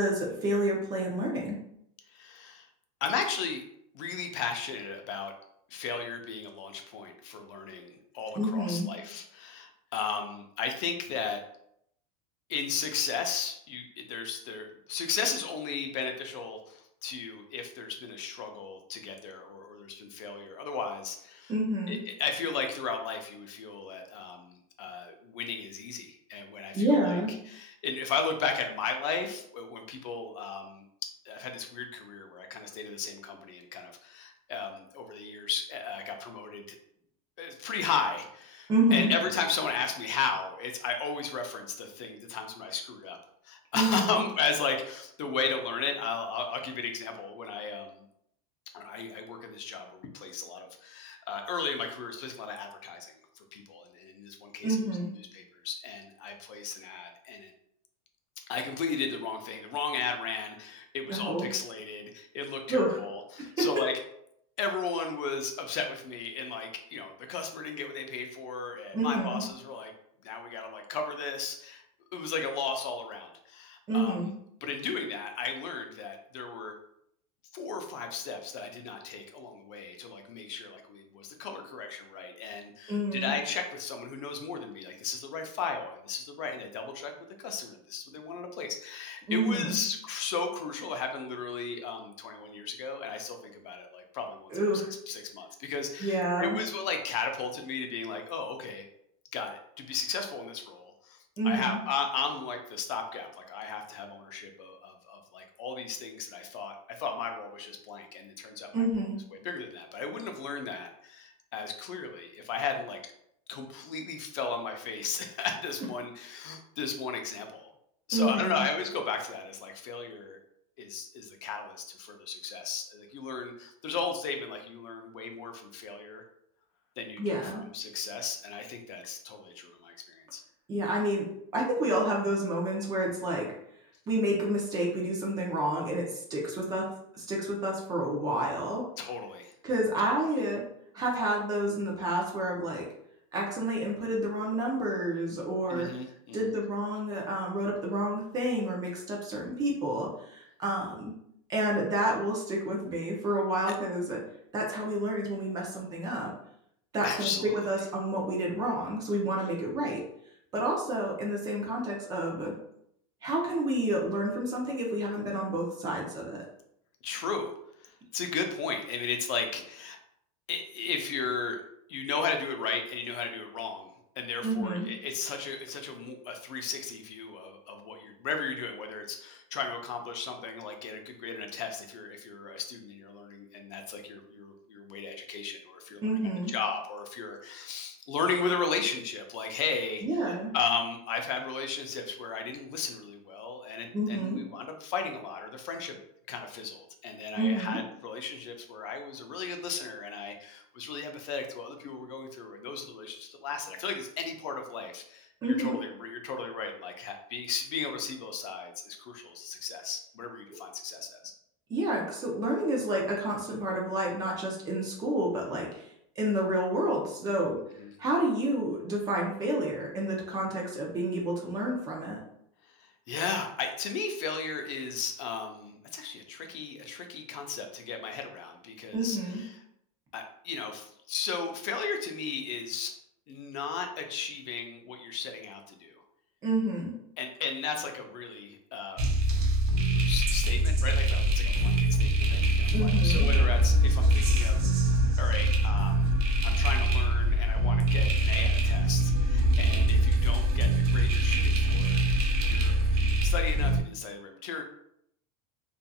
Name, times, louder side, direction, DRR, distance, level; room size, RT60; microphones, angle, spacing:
voice 1, 0.0-1.6 8.4-8.9 21.5-22.0 26.7-27.3 38.7-39.1 43.7-44.1 54.6-55.1 61.1-61.5 62.7-63.0 63.6-63.7 68.9-69.4 73.9-74.3 82.9-83.3 89.3-89.8 94.5-94.9 96.0-96.6 101.4-101.8 108.7-109.2 118.1-118.6 127.2-127.6 130.7-131.2 131.5-133.5 134.1-136.9 137.2-138.8 139.6-140.6 140.9-142.9 143.3-145.9 146.3-151.1 151.5-154.2 154.5-156.3 156.9-160.0 160.5-162.5 163.2-166.4 174.4-174.9 186.0-186.5 190.0-190.5 193.9-194.4 197.3-197.8 205.4-205.8 211.7-217.6 218.0-222.2 228.9-229.4 236.4-237.0 242.7-243.3, right 1 dB, 20° right, -1 dB, 0.5 m, -29 dB
voice 2, 2.1-2.7 3.0-3.6 3.9-5.3 5.7-11.4 12.5-21.5 21.9-27.2 27.5-36.8 37.4-43.2 43.4-48.0 48.7-54.8 55.3-57.5 58.4-63.9 64.6-69.9 70.2-71.8 72.1-74.2 74.6-76.8 77.5-87.1 87.4-98.9 99.3-101.2 101.4-109.1 109.3-113.0 113.5-117.7 118.1-120.4 120.8-126.2 127.0-130.4 139.0-139.5 140.1-140.2 145.7-146.5 153.7-153.8 157.0-157.7 167.0-170.0 170.5-171.6 171.9-186.1 186.5-196.0 196.3-211.3 217.8-217.9 222.7-229.6 230.1-233.0 233.3-236.0 237.2-239.0 239.8-252.0 252.5-254.6, left 6 dB, 55° left, 5 dB, 0.5 m, -35 dB
sound 1, 239.0-253.8, right 1 dB, 90° right, 0.5 m, -24 dB
2.7 x 2.4 x 2.3 m, 0.72 s
supercardioid pair, 155°, 19 cm